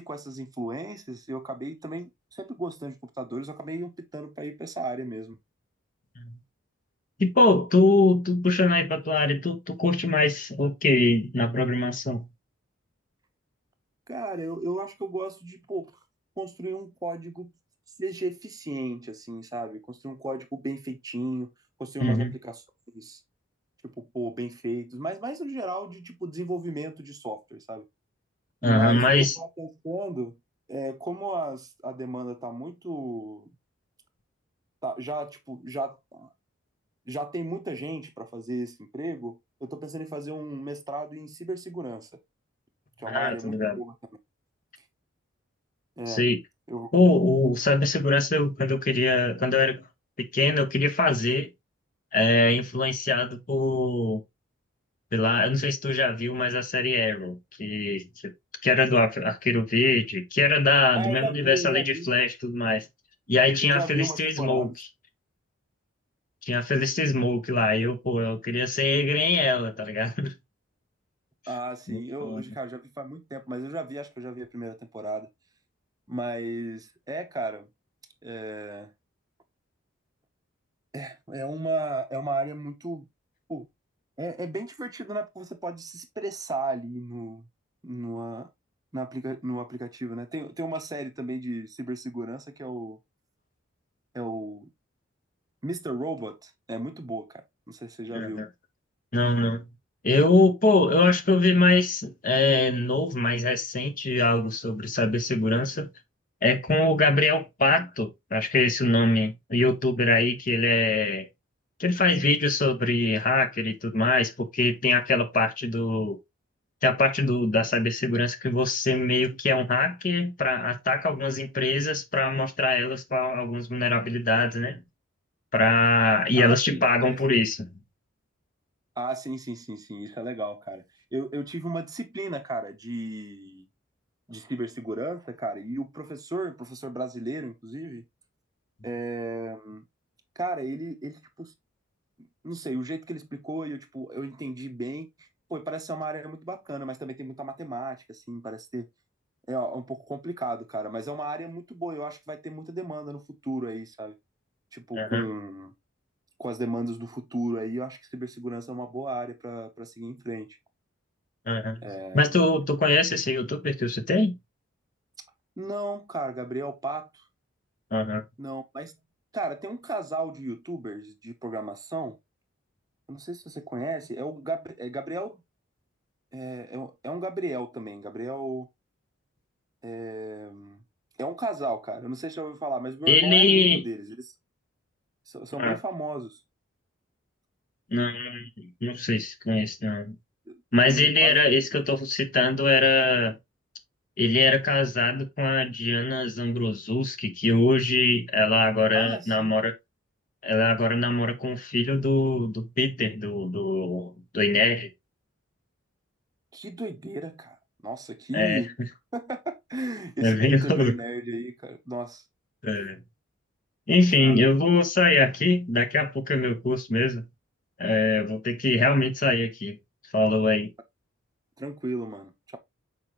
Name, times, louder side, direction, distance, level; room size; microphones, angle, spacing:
voice 1, 0.0-5.4 14.1-15.9 16.4-17.5 18.0-21.5 21.8-22.6 22.9-23.2 24.0-27.8 28.6-30.3 30.7-33.5 34.8-36.3 37.1-42.2 43.0-44.0 46.0-46.2 46.7-46.9 61.0-62.1 63.6-64.7 71.5-75.3 76.1-77.7 78.2-78.9 80.9-83.1 83.5-83.7 84.2-87.4 87.8-88.5 88.9-93.0 94.1-94.7 95.6-98.4 126.4-127.4 129.0-130.9 131.1-133.7 134.3-138.0 138.8-139.8 140.4-141.5 142.4-148.9 149.5-154.1 154.7-155.7 156.4-160.5 161.8-162.4 165.6-167.2 168.4-168.9 169.3-172.2 173.1-175.4 176.3-178.7 179.8-180.8 181.2-184.3 185.3-186.4 190.5-190.6 190.8-191.4 191.7-191.8 198.9-199.5 206.5-207.6 207.8-208.7 209.1-212.2 214.1-214.4 221.6-222.6, right 2 dB, 20° right, 0.8 m, -34 dB
voice 2, 7.2-12.2 22.0-22.3 28.6-29.4 43.1-43.8 46.1-46.4 46.9-49.8 50.2-51.5 52.1-54.2 55.1-58.3 58.6-62.8 63.3-64.7 66.5-70.3 71.9-72.4 98.1-98.5 99.1-99.6 100.0-105.9 106.4-111.3 111.8-116.2 116.8-124.8 125.5-127.6 154.9-155.2 161.5-161.8 162.1-164.3 167.9-168.2 183.1-183.8 185.6-185.8 187.9-190.1 190.7-193.4 194.2-199.7 200.4-204.9 208.3-208.6 210.2-210.9 212.6-213.0 213.9-217.2 217.8-219.8 220.1-220.7, left 2 dB, 40° left, 1.0 m, -23 dB
7.0 x 4.9 x 3.0 m
head